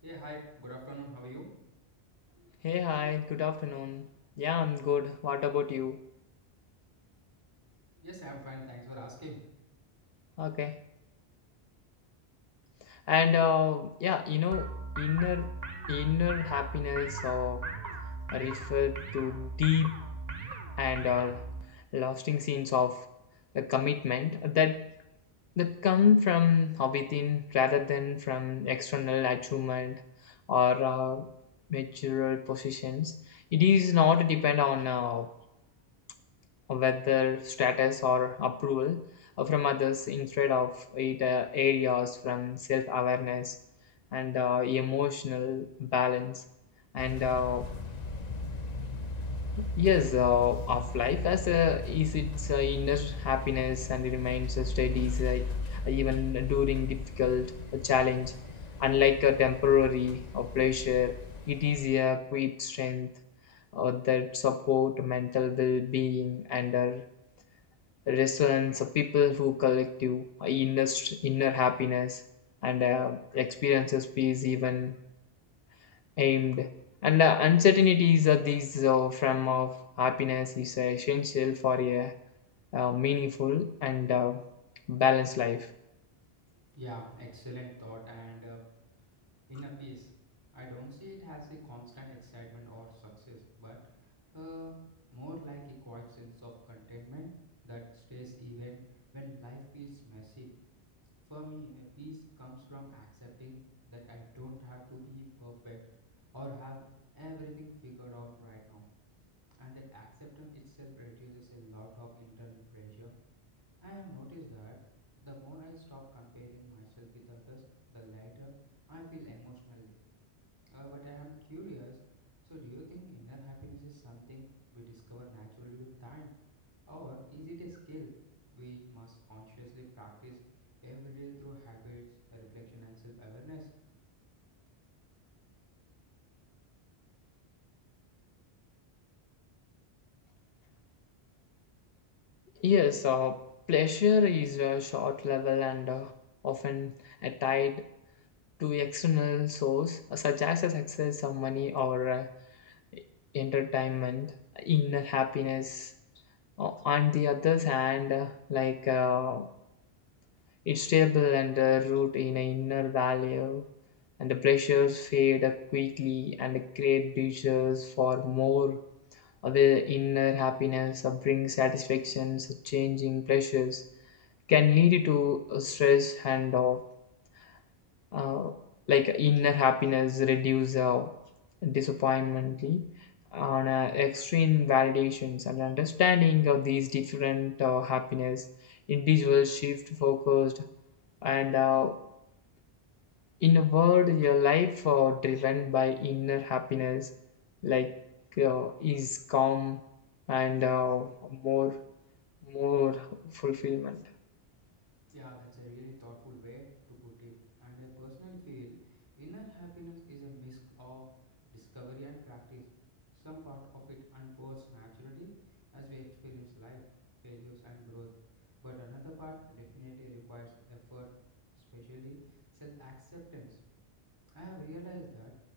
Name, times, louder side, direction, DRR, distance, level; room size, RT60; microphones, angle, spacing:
voice 1, 0.0-1.5 2.3-2.5 8.0-9.4 86.7-88.6 89.5-90.1 90.5-93.8 94.0-94.8 95.1-97.3 97.6-98.8 99.1-100.5 101.3-103.6 103.9-105.8 106.3-106.8 107.1-108.8 109.6-113.1 113.8-114.8 115.2-117.6 117.9-118.5 118.9-119.9 120.7-122.0 122.5-124.5 124.7-126.3 126.9-128.1 128.5-130.4 130.8-132.0 132.3-133.7 205.1-207.3 207.6-211.0 211.5-212.7 213.1-215.3 215.7-216.8 217.2-218.1 218.6-221.1 221.7-222.2 222.5-223.6 224.3-225.3, equal, 20° right, 0 dB, 3.2 m, -47 dB
voice 2, 2.6-4.1 4.4-6.0 10.4-10.7 12.9-14.7 15.0-15.5 15.9-17.6 18.3-19.9 20.8-21.4 21.9-23.0 23.5-24.8 25.6-31.3 31.7-35.3 36.7-39.0 39.4-43.6 44.1-46.4 46.9-47.7 49.6-58.3 58.8-61.2 61.5-63.1 63.7-67.0 68.1-72.2 72.6-74.9 76.2-76.7 77.0-82.1 82.7-84.4 84.9-85.7 142.6-143.4 143.7-146.1 146.4-147.9 148.6-152.3 152.9-153.0 153.3-155.9 156.6-159.5 160.7-163.6 164.2-168.8 169.4-173.8 174.5-176.8 178.1-178.6 178.9-181.1 181.6-182.9 183.3-190.6 191.2-192.0 193.4-197.1 197.6-197.9 198.4-199.8 200.3-201.8 202.5-204.0, left 8 dB, 70° left, 11 dB, 0.8 m, -27 dB
sound 1, 14.5-21.6, right 3 dB, 40° right, 1.1 m, -39 dB
sound 2, 47.0-61.9, left 3 dB, 40° left, 0.9 m, -36 dB
11.5 x 7.0 x 8.0 m, 0.88 s
omnidirectional pair, 1.1 m